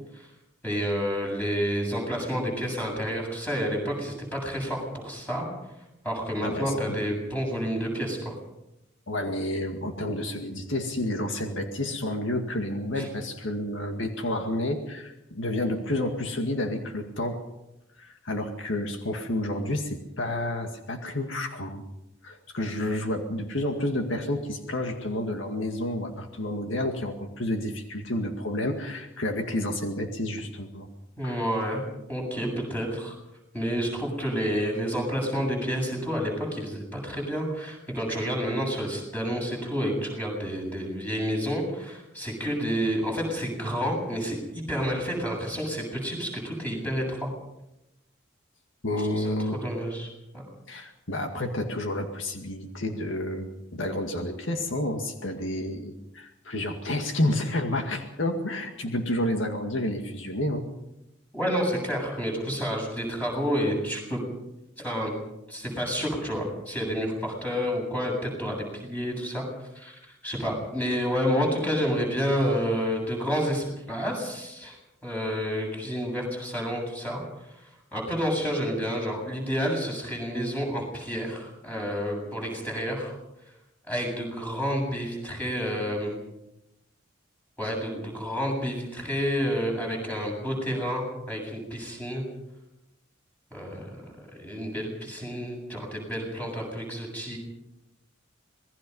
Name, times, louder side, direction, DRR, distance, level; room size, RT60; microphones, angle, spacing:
voice 1, 0.6-5.5 6.0-8.3 13.0-13.1 31.2-31.8 32.1-33.1 33.5-47.3 49.0-50.1 50.3-50.4 61.3-64.2 64.8-65.1 65.5-69.5 69.7-77.2 77.9-83.1 83.9-86.2 87.6-92.2 93.5-97.4, equal, 10° left, 0 dB, 7.9 m, -29 dB
voice 2, 6.4-7.0 9.1-17.4 18.0-21.8 22.2-30.9 31.2-31.4 48.8-49.6 50.7-60.7, left 1 dB, 70° left, 4 dB, 2.1 m, -30 dB
26.5 x 20.5 x 5.6 m, 0.89 s
head